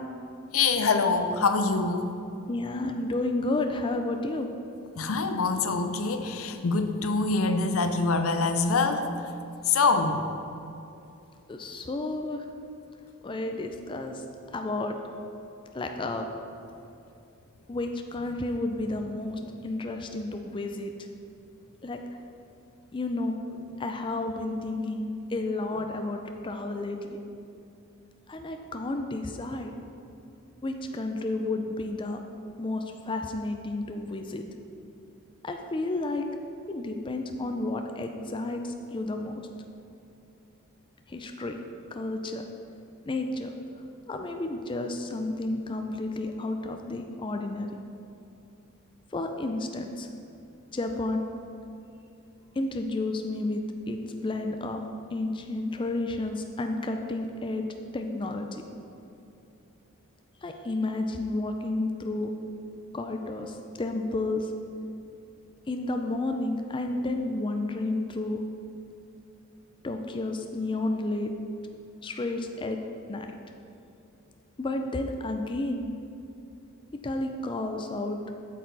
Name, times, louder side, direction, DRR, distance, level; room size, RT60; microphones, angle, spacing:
voice 1, 0.5-2.1 5.0-9.1 9.7-10.3 19.4-19.5, left 4 dB, 75° left, 8 dB, 0.6 m, -25 dB
voice 2, 2.5-4.5 11.5-12.4 13.2-14.2 14.5-14.9 15.7-16.3 17.7-20.9 21.8-22.0 22.9-23.3 23.8-27.2 28.3-29.7 30.6-32.2 32.6-34.4 35.4-36.2 36.7-39.4 41.1-41.6 41.9-42.4 43.1-43.5 44.1-47.7 49.1-50.1 50.7-51.2 52.6-53.6 53.9-54.8 55.1-57.7 57.9-58.6 60.4-62.3 62.9-64.5 65.7-68.4 69.8-71.3 72.0-72.8 73.1-73.3 74.6-75.8 77.0-78.2, left 2 dB, 25° left, 4 dB, 0.4 m, -31 dB
8.4 x 6.5 x 4.0 m, 2.7 s
head